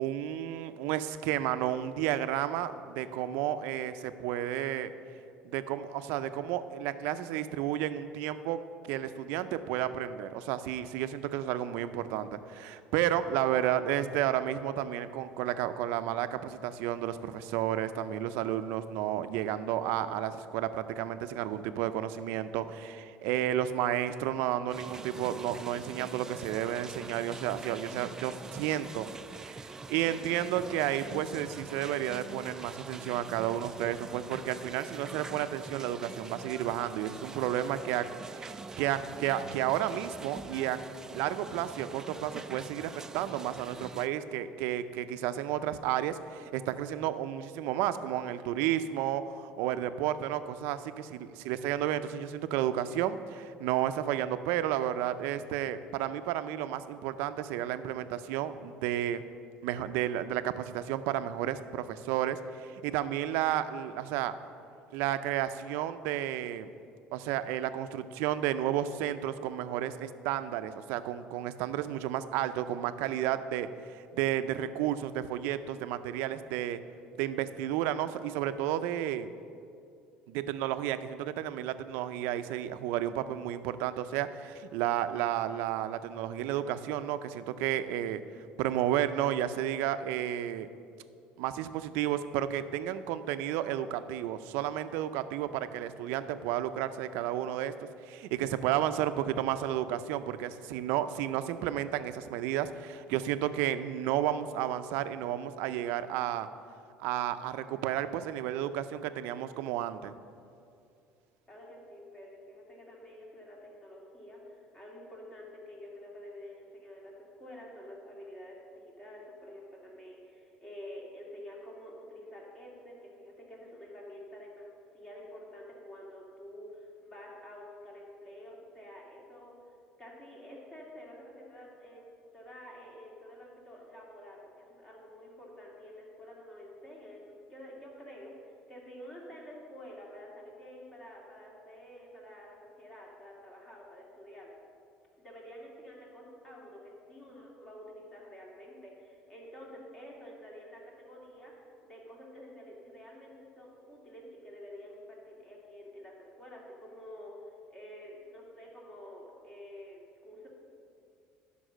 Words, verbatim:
un, un esquema, no un diagrama de cómo eh, se puede, de cómo, o sea, de cómo la clase se distribuye en un tiempo que el estudiante pueda aprender. O sea, sí, sí, yo siento que eso es algo muy importante. Pero la verdad, este, ahora mismo también con, con, la, con la mala capacitación de los profesores, también los alumnos no llegando a, a las escuelas prácticamente sin algún tipo de conocimiento, eh, los maestros no dando ningún tipo, no, no enseñando lo que se debe enseñar. Yo, o sea, yo, yo, yo siento y entiendo que ahí pues sí se debería de poner más atención a cada uno de esos, pues porque al final si no se le pone atención la educación va a seguir bajando y es un problema que, a, que, a, que, a, que ahora mismo y a largo plazo y a corto plazo puede seguir afectando más a nuestro país, que, que, que quizás en otras áreas está creciendo muchísimo más, como en el turismo o el deporte, ¿no? Cosas así que si, si le está yendo bien. Entonces yo siento que la educación no está fallando, pero la verdad, este, para mí, para mí lo más importante sería la implementación de, de, la, de la capacitación para mejores profesores y también la, la, o sea, la creación de... O sea, eh, la construcción de nuevos centros con mejores estándares, o sea, con, con estándares mucho más altos, con más calidad de, de, de recursos, de folletos, de materiales, de, de investidura, ¿no? Y sobre todo de, de tecnología, que siento que también la tecnología ahí se jugaría un papel muy importante, o sea, la, la, la, la tecnología y la educación, ¿no? Que siento que eh, promover, ¿no? Ya se diga... Eh, más dispositivos, pero que tengan contenido educativo, solamente educativo para que el estudiante pueda lucrarse de cada uno de estos y que se pueda avanzar un poquito más en la educación, porque si no, si no se implementan esas medidas, yo siento que no vamos a avanzar y no vamos a llegar a, a, a recuperar pues el nivel de educación que teníamos como antes.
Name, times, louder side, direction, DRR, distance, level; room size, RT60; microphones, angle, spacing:
voice 1, 0.0-4.9 5.4-8.6 8.8-29.1 29.4-38.0 38.3-40.8 41.1-59.2 59.6-64.3 64.9-66.7 67.1-76.8 77.2-79.3 80.3-88.2 88.6-90.7 91.4-97.7 98.0-106.5 107.0-110.1, right 11 dB, 85° right, 11 dB, 0.4 m, -32 dB
sound 1, 24.7-44.1, right 3 dB, 15° right, 0.3 m, -44 dB
voice 2, 111.5-117.1 117.4-124.7 124.9-129.5 130.0-137.2 137.5-144.5 145.2-157.3 157.7-160.5, equal, 20° left, -3 dB, 2.3 m, -49 dB
11.5 x 5.3 x 6.4 m, 2.5 s
cardioid pair, 135°, 3 cm